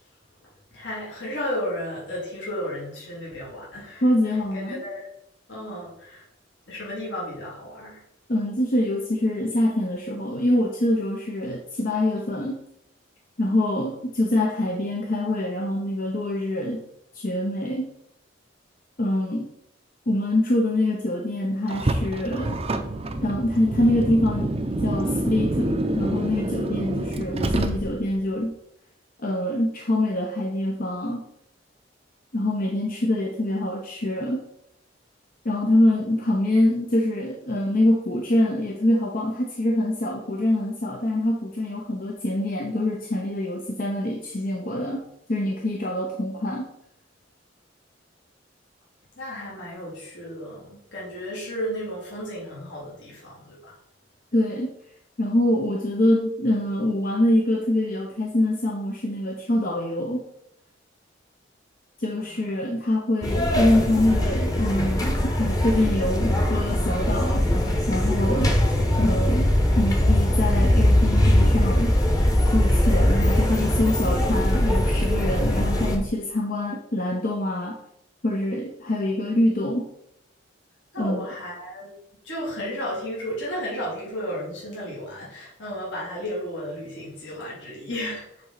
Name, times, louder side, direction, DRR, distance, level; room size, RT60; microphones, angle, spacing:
voice 1, 0.7-5.1 5.5-6.3 6.7-8.0 49.2-53.8 62.1-62.4 80.9-81.9 82.2-88.3, equal, 70° left, -7 dB, 3.0 m, -33 dB
voice 2, 4.0-4.8 8.3-12.6 13.4-16.8 17.1-17.9 19.0-19.5 20.1-22.6 23.2-28.5 29.2-31.2 32.3-34.4 35.4-45.0 45.3-46.6 54.3-54.7 55.2-60.2 62.0-67.4 67.9-68.5 69.0-69.5 69.8-71.9 72.5-77.8 78.2-79.8 81.0-81.2, left 1 dB, 50° left, 0 dB, 0.9 m, -24 dB
Car, 21.7-28.2, right 1 dB, 30° right, 0.6 m, -27 dB
sound 1, 63.2-76.0, left 1 dB, 20° left, 1.2 m, -21 dB
8.9 x 4.2 x 4.0 m, 0.76 s
head